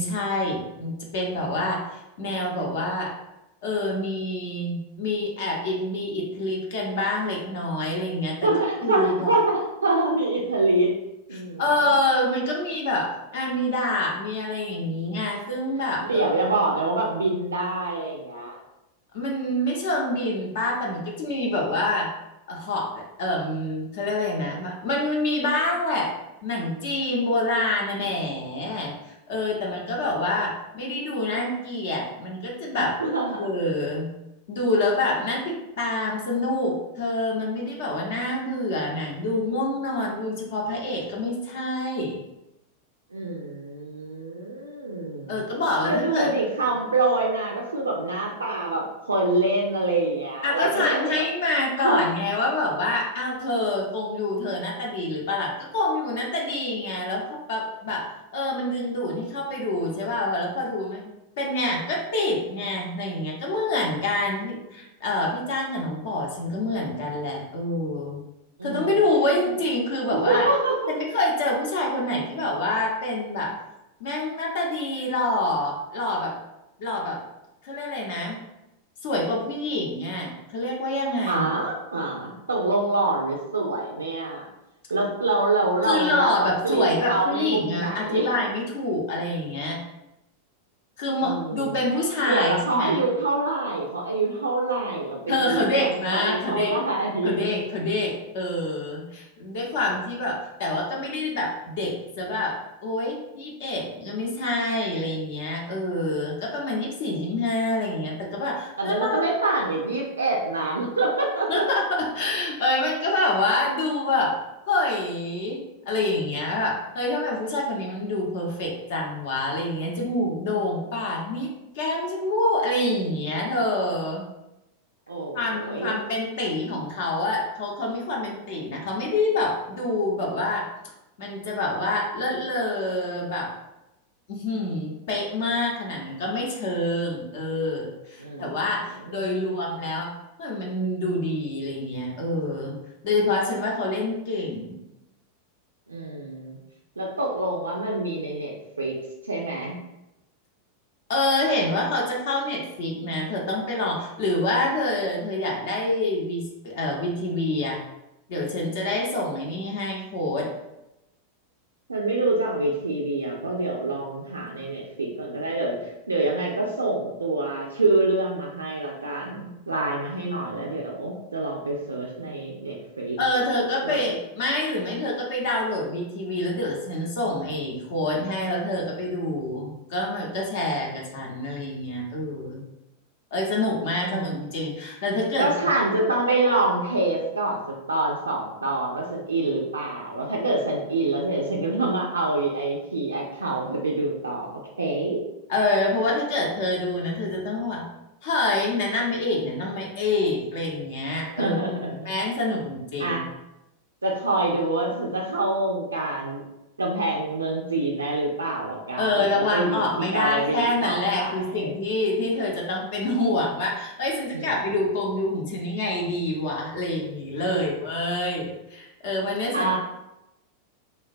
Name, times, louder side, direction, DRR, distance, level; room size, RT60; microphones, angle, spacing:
voice 1, 0.0-3.1 3.6-8.4 8.8-9.3 11.3-16.3 19.1-22.1 22.5-26.1 26.4-28.9 29.3-33.0 33.4-34.1 34.5-42.2 45.3-46.3 50.4-58.0 58.3-61.1 61.4-68.2 68.6-70.5 70.9-73.5 74.0-76.3 76.8-77.2 77.6-78.4 79.0-81.5 85.8-89.8 91.0-93.0 95.3-96.7 97.2-102.6 102.8-109.2 111.5-114.3 114.7-121.5 121.7-124.2 125.3-130.7 131.2-133.5 134.3-140.1 140.4-142.8 143.0-144.8 151.1-157.8 158.3-160.5 173.2-182.6 183.3-185.5 195.5-197.8 198.2-201.6 201.9-203.2 209.0-219.8, left 2 dB, 55° left, -1 dB, 0.6 m, -26 dB
voice 2, 8.4-10.9 11.3-11.6 16.1-18.6 33.0-33.5 43.1-45.4 45.9-51.2 51.8-52.0 68.6-68.9 69.4-69.5 70.1-70.8 81.3-84.5 84.9-88.3 91.2-91.8 92.2-97.6 108.8-111.6 125.1-126.0 138.2-138.5 139.0-139.9 145.9-146.6 147.0-149.0 149.3-149.8 161.9-165.7 166.1-173.2 173.8-174.0 184.1-184.4 185.4-195.2 201.4-202.1 203.0-203.3 204.0-206.4 206.8-211.7 214.3-214.5 217.5-217.6 219.5-219.8, right 2 dB, 75° right, -1 dB, 0.3 m, -26 dB
3.0 x 2.2 x 2.5 m, 0.91 s
figure-of-eight pair, 90°, 0 cm